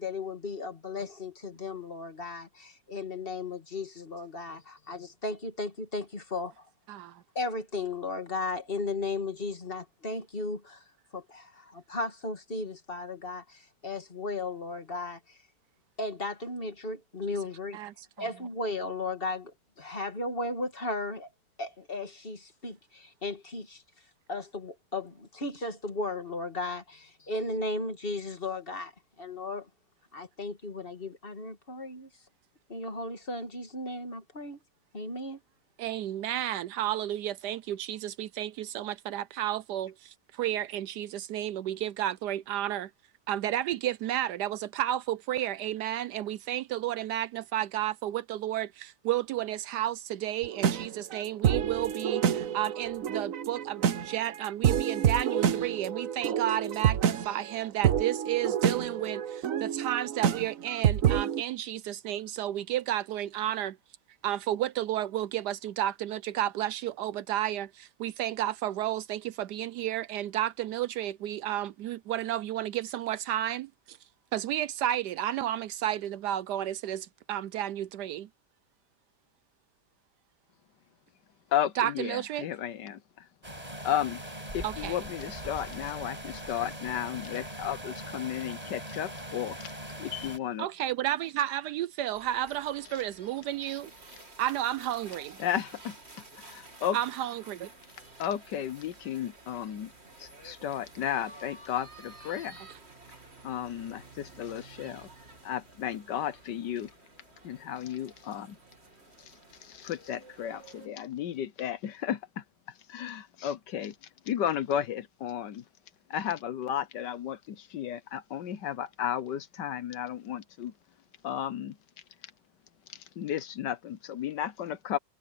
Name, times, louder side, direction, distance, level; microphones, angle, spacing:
voice 1, 0.0-6.7 7.4-10.8 11.1-15.4 16.0-17.8 18.2-21.3 21.6-23.8 24.3-28.9 29.2-29.7 30.1-32.1 32.7-34.6 34.9-35.4, left 2 dB, 30° left, 2.4 m, -35 dB
voice 2, 6.9-7.2 17.7-18.3 35.8-42.9 43.3-63.8 64.2-74.0 74.3-78.3 81.8-82.5 84.6-85.0 90.6-93.9 94.4-95.4 96.9-97.7, right 12 dB, 75° right, 1.1 m, -32 dB
sound 1, 50.4-61.4, right 9 dB, 55° right, 1.1 m, -28 dB
voice 3, 81.5-83.3 83.8-84.2 84.5-89.7 90.0-90.7 95.4-96.0 96.4-97.0 98.2-99.9 100.2-102.6 103.4-105.1 105.4-106.9 107.4-108.6 109.3-109.4 109.6-112.4 112.9-113.9 114.3-115.6 116.1-120.7 121.2-121.8 122.9-125.0, left 10 dB, 75° left, 1.5 m, -33 dB
sound 2, 83.4-90.4, right 1 dB, 20° right, 7.6 m, -41 dB
sound 3, 92.1-110.9, right 3 dB, 35° right, 3.3 m, -52 dB
omnidirectional pair, 1.9 m